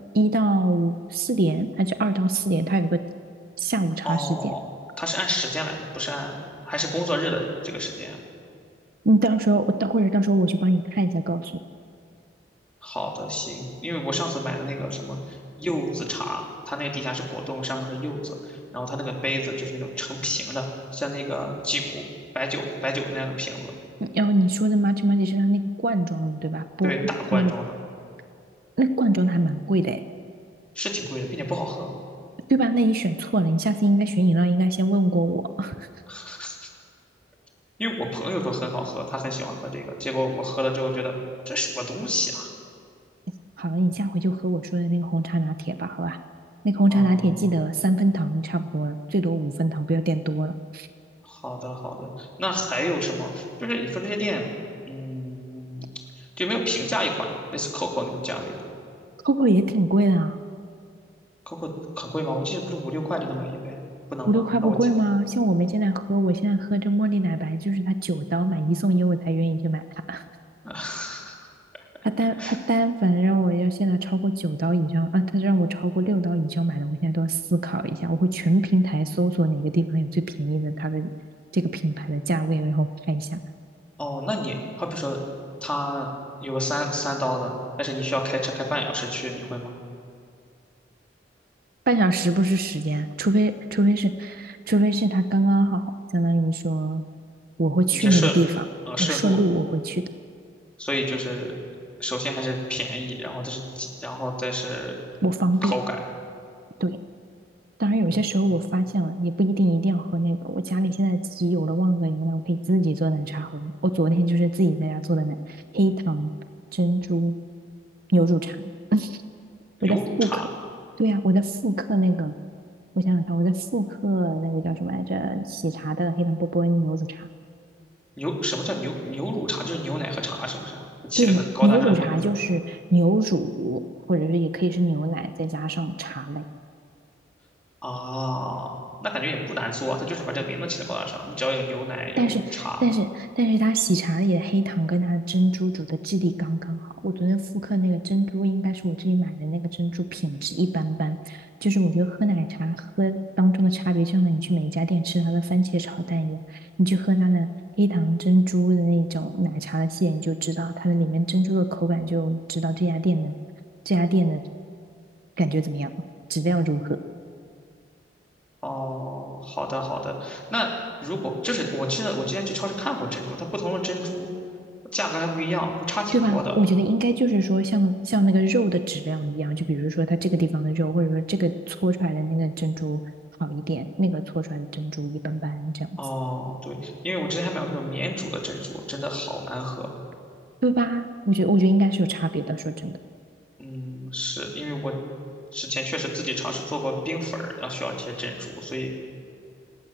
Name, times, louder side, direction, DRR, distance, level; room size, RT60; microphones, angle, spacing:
voice 1, 0.1-3.0 3.6-4.5 9.0-11.5 24.0-26.9 27.3-27.5 28.8-30.0 32.5-35.9 43.6-46.2 46.6-50.9 59.2-60.4 64.3-69.8 70.1-70.2 72.0-81.1 81.5-83.4 91.9-97.0 97.6-98.6 99.0-100.0 105.2-105.8 106.8-107.0 107.8-115.4 115.7-116.3 116.7-117.3 118.1-118.6 118.9-119.2 119.8-120.4 121.0-122.3 123.0-127.3 131.2-133.8 134.1-136.4 142.2-157.5 157.8-163.3 163.9-164.4 165.4-165.9 166.3-167.0 176.1-183.0 183.4-185.9 190.6-193.0, right 1 dB, 55° right, 10 dB, 0.8 m, -23 dB
voice 2, 4.0-4.6 5.0-6.4 6.6-8.2 12.8-20.6 20.9-22.0 22.3-23.7 26.8-27.0 27.3-27.7 30.8-31.9 36.1-36.7 37.8-41.1 41.5-42.5 46.9-47.5 51.2-54.5 54.9-55.9 56.2-58.6 61.5-61.7 62.0-63.8 64.1-64.8 70.6-71.4 72.4-72.6 84.0-85.2 85.6-86.1 86.4-87.5 87.8-89.8 97.9-98.3 98.8-99.4 100.8-101.5 102.0-104.9 105.6-106.0 108.0-108.3 119.8-120.5 128.2-130.8 131.1-132.2 137.8-142.8 168.6-170.7 171.0-174.3 174.9-176.5 186.0-189.9 193.6-195.0 195.5-198.9, equal, 5° left, -1 dB, 3.5 m, -29 dB
29.5 x 18.0 x 7.5 m, 2.3 s
head